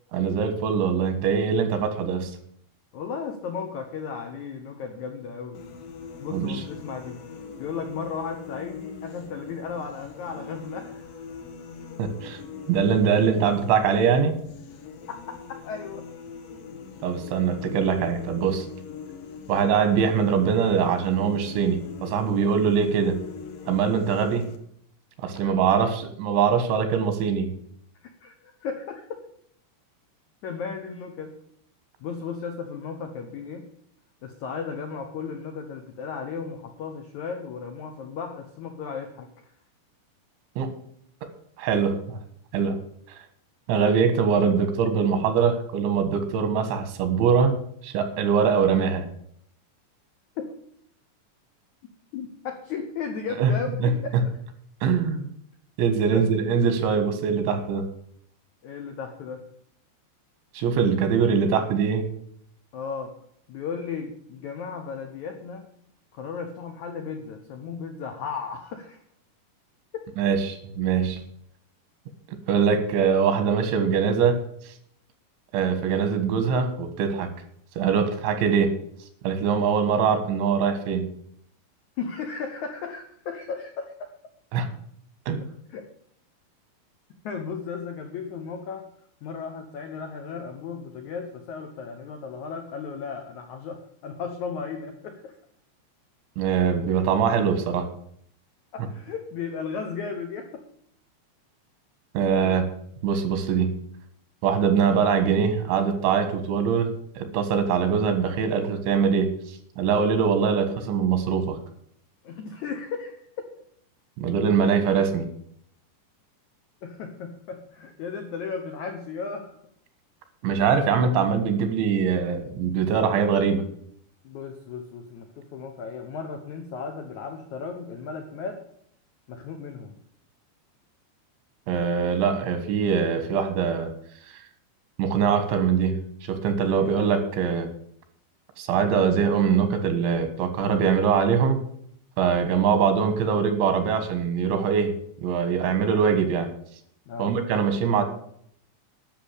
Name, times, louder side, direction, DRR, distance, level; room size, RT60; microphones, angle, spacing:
voice 1, 0.1-2.3 6.3-6.6 12.0-12.4 12.7-14.4 17.0-18.7 19.5-23.2 23.7-24.4 25.2-27.5 40.6-40.7 41.6-42.2 42.5-42.8 43.7-47.6 47.8-49.1 53.4-53.5 53.8-54.2 54.8-55.3 55.8-57.9 60.6-62.0 70.2-71.2 72.3-74.4 74.7-74.8 75.5-77.3 77.8-78.7 79.2-81.1 84.5-84.7 85.3-85.4 96.4-97.9 102.2-102.6 103.0-103.8 104.4-106.9 107.2-109.4 109.8-111.6 114.2-115.3 120.4-123.6 131.7-133.9 135.0-137.7 138.6-141.6 142.2-146.5 147.2-148.0, right 6 dB, 90° right, 8 dB, 3.8 m, -23 dB
voice 2, 2.9-5.6 6.2-7.2 7.6-11.1 15.1-16.1 19.5-19.7 25.4-25.7 28.2-29.2 30.4-31.3 32.0-33.7 34.2-39.3 50.4-50.5 52.1-54.2 56.1-56.3 58.6-59.4 62.7-63.1 63.5-65.7 66.1-69.0 82.0-84.1 85.7-85.8 87.2-88.9 89.2-95.3 98.7-100.6 102.3-102.6 112.2-113.2 116.8-119.6 124.2-128.6 129.3-130.0 136.7-136.9 147.1-147.4, left 5 dB, 80° left, 5 dB, 1.7 m, -35 dB
sound 1, 5.5-24.6, left 5 dB, 65° left, 2.4 m, -41 dB
11.5 x 6.7 x 8.3 m, 0.66 s
omnidirectional pair, 5.1 m